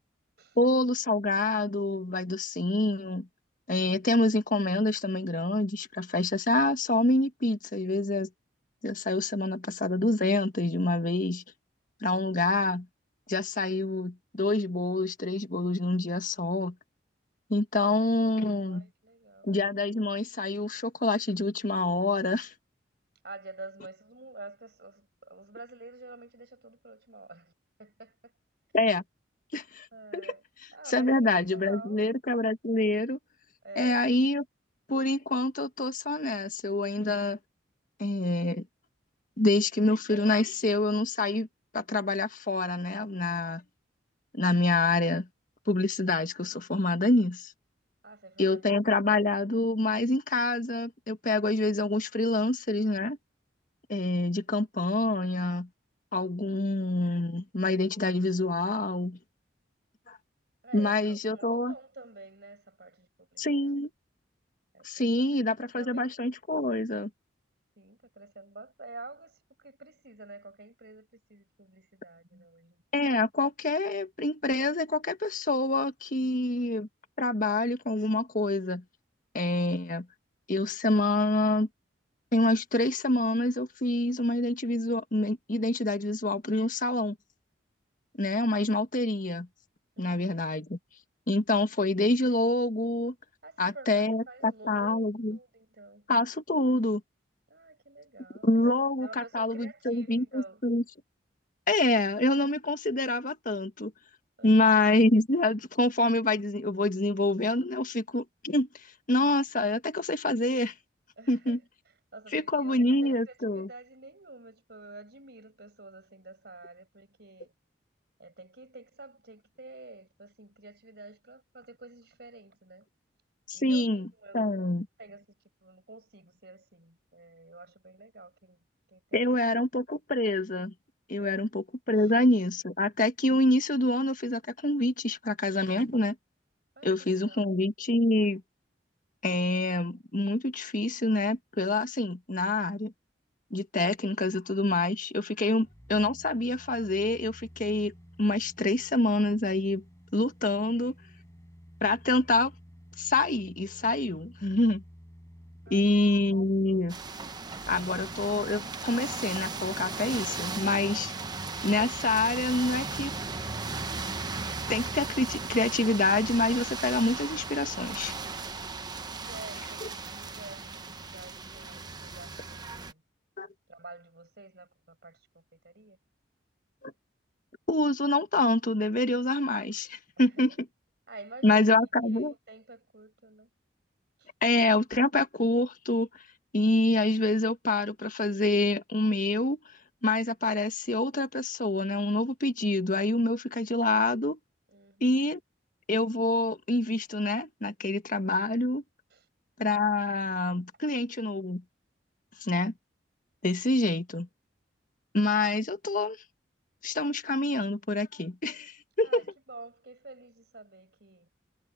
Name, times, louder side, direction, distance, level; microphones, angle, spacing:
voice 1, 0.6-3.3 3.7-8.3 8.8-11.4 12.0-12.9 13.3-16.7 17.5-18.9 19.4-22.5 28.7-29.0 29.5-29.9 30.1-30.3 30.9-33.2 33.8-34.5 34.9-37.4 38.0-38.7 39.4-41.5 41.7-43.6 44.3-45.3 45.7-47.5 48.4-53.2 53.9-55.7 56.1-59.2 60.1-60.2 60.7-61.7 63.4-63.9 64.8-67.1 72.9-76.9 77.2-78.8 79.3-80.1 80.5-81.7 82.3-87.2 88.2-89.5 90.0-90.8 91.3-93.1 93.6-95.4 96.1-97.0 98.4-100.8 101.7-103.9 104.4-108.7 109.1-110.7 111.3-111.6 112.3-113.7 123.5-124.1 124.3-124.9 129.1-130.7 131.1-136.2 136.8-138.4 139.2-142.9 143.5-147.9 148.2-149.8 150.1-150.9 151.8-152.5 153.0-154.8 155.7-157.0 157.7-161.1 161.6-163.1 164.7-168.1 173.4-173.5 176.8-176.9 177.7-180.5 181.4-182.3 184.4-186.1 186.5-189.6 190.0-194.4 195.0-195.4 195.9-198.8 199.6-201.6 202.4-202.7 203.4-204.3 205.1-206.2 206.8-209.2, left 2 dB, 45° left, 1.6 m, -26 dB
voice 2, 18.7-19.5 23.2-27.5 27.8-28.3 29.9-30.4 30.7-32.1 33.6-34.0 48.0-48.6 60.6-63.8 64.7-65.4 65.8-66.1 67.8-72.8 76.2-76.4 90.0-90.2 93.4-96.1 97.5-98.5 99.0-100.6 104.4-104.7 111.2-111.6 112.1-117.5 118.2-122.9 123.5-124.5 125.0-125.3 125.6-128.6 128.9-129.6 131.2-131.5 132.0-132.1 136.8-137.5 145.4-145.5 155.7-156.0 156.7-156.8 169.2-173.0 173.7-176.0 180.2-180.5 181.1-181.8 182.1-183.5 184.2-184.3 194.7-195.2 199.1-199.3 209.0-211.3, right 3 dB, 65° right, 5.8 m, -48 dB
sound 1, 145.6-157.2 157.5-157.6, equal, 15° left, 5.5 m, -53 dB
sound 2, 156.9-172.9, right 4 dB, 25° right, 0.9 m, -37 dB
head